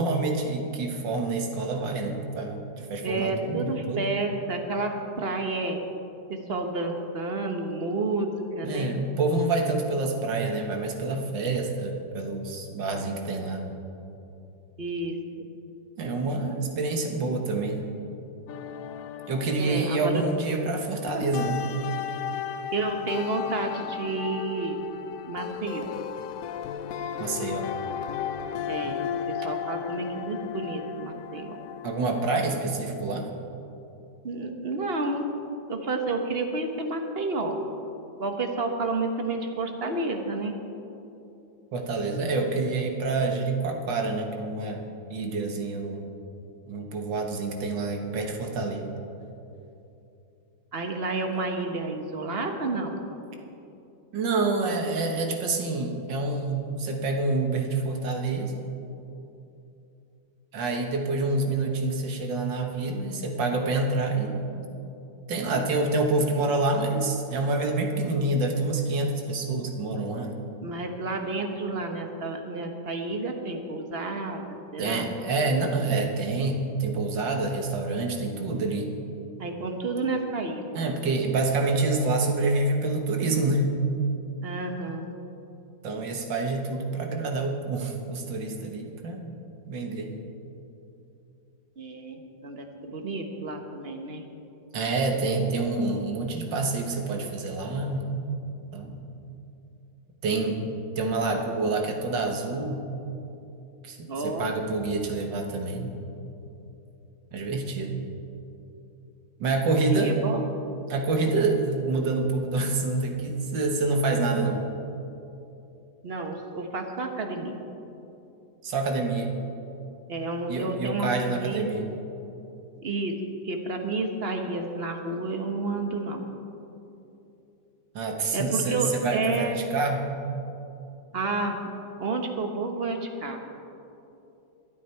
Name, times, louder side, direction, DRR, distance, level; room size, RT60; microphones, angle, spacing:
voice 1, 0.0-4.0 8.6-13.7 16.0-17.9 19.3-21.7 27.2-27.7 28.8-29.0 31.8-33.3 41.7-44.8 45.1-46.1 46.7-48.9 54.1-58.5 60.5-64.7 65.3-70.4 74.8-78.9 80.7-83.7 85.8-89.3 89.6-90.2 94.7-98.1 98.7-99.0 100.2-100.6 101.0-102.9 103.8-105.9 107.3-107.9 109.4-110.2 110.9-114.6 118.6-119.3 120.5-121.8 127.9-130.1, right 3 dB, 80° right, 3 dB, 2.1 m, -27 dB
voice 2, 3.0-5.8 6.3-8.9 14.8-15.2 19.6-20.2 22.7-24.8 25.3-25.9 28.7-29.0 29.3-31.6 34.2-35.3 35.7-37.6 38.2-40.6 50.7-53.0 70.6-75.1 79.4-80.8 84.4-85.1 91.8-94.2 104.1-104.5 109.9-110.4 116.0-117.6 120.1-121.1 121.4-121.6 122.8-126.3 128.3-129.6 131.1-131.7 132.0-133.4, right 3 dB, 40° right, 4 dB, 1.2 m, -30 dB
sound 1, 18.5-32.5, left 8 dB, 70° left, 0.8 m, -35 dB
23.0 x 8.5 x 4.5 m, 2.8 s
omnidirectional pair, 2.0 m